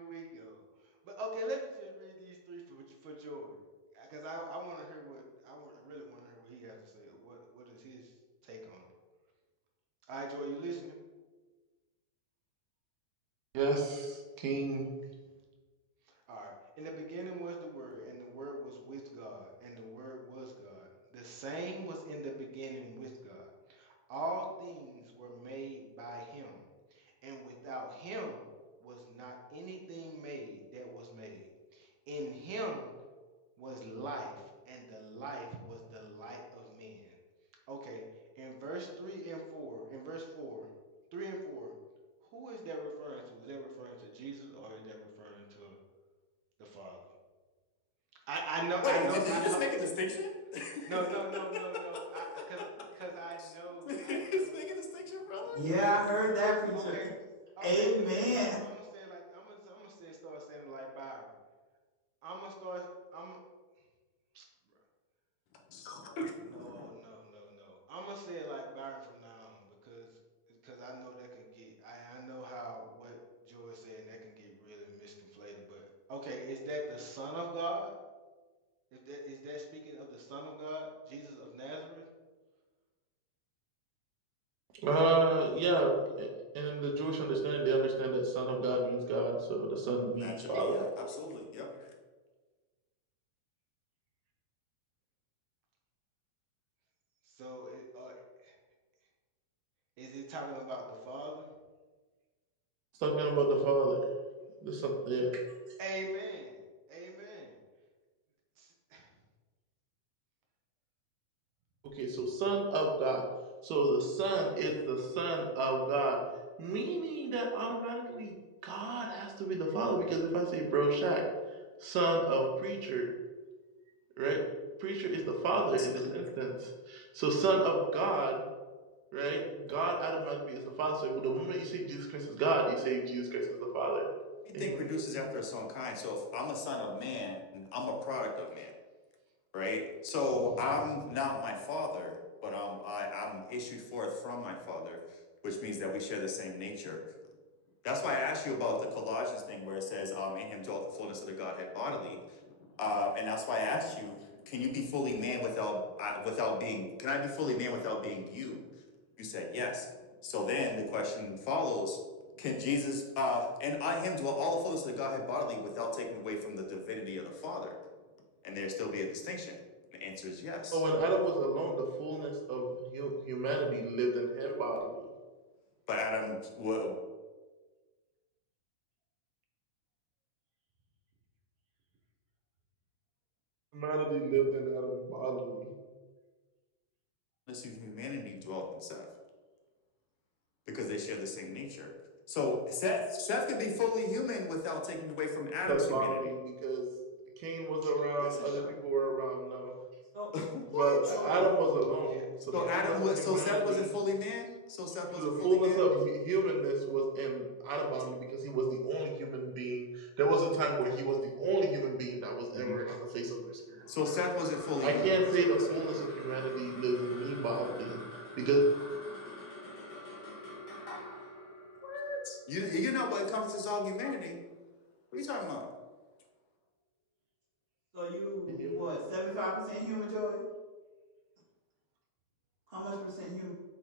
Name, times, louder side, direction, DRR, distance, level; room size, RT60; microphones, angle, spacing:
voice 1, 0.0-3.6 3.9-8.1 8.4-8.9 10.1-11.0 16.1-26.6 26.9-28.4 28.8-32.9 33.6-37.2 37.7-40.7 41.1-41.7 42.3-45.8 46.6-47.0 48.3-49.6 50.9-52.7 52.9-54.5 56.7-57.1 57.6-61.4 62.2-63.4 64.3-64.5 66.4-70.2 70.5-73.2 73.4-78.0 78.9-82.0 97.2-98.6 100.0-101.5 105.8-106.6 106.9-107.6 108.6-109.1 140.3-140.8 197.8-197.9 198.2-198.6 202.1-202.3 202.5-203.0, right 1 dB, 70° right, 2 dB, 2.1 m, -43 dB
voice 2, 13.5-14.8 84.8-86.3 86.5-90.9 103.0-104.0 104.6-105.4 111.9-113.2 113.6-116.2 116.6-118.4 118.6-121.2 121.8-123.1 124.2-124.4 124.8-128.4 129.1-134.1 134.5-134.9 135.2-135.3 170.7-175.1 183.7-185.8 195.7-196.8 197.4-199.7 200.7-203.8 205.2-213.9 214.8-218.0 218.4-218.6 228.5-228.8, right 2 dB, 90° right, 2 dB, 2.6 m, -31 dB
voice 3, 48.8-49.7 50.0-51.0 51.9-52.3 53.4-53.5 53.8-55.6 65.7-66.9 90.2-91.9 125.7-125.9 134.5-138.7 139.5-142.2 142.4-147.0 147.8-158.6 159.2-159.9 160.2-162.0 162.4-167.8 168.4-169.6 169.9-170.8 175.9-177.0 187.5-189.1 190.7-191.9 192.3-196.3 198.2-198.7 200.3-201.2 202.5-205.8 212.5-212.8 213.9-215.7 221.8-224.4 225.1-225.7, left 3 dB, 75° left, 2 dB, 2.1 m, -35 dB
voice 4, 55.5-56.9 57.6-58.6 200.1-200.3 201.1-201.4 227.9-230.4 232.7-233.5, equal, 25° right, -6 dB, 1.6 m, -32 dB
sound 1, 213.8-224.4, left 1 dB, 40° left, 1.1 m, -47 dB
6.8 x 6.2 x 2.9 m, 1.3 s
omnidirectional pair, 3.7 m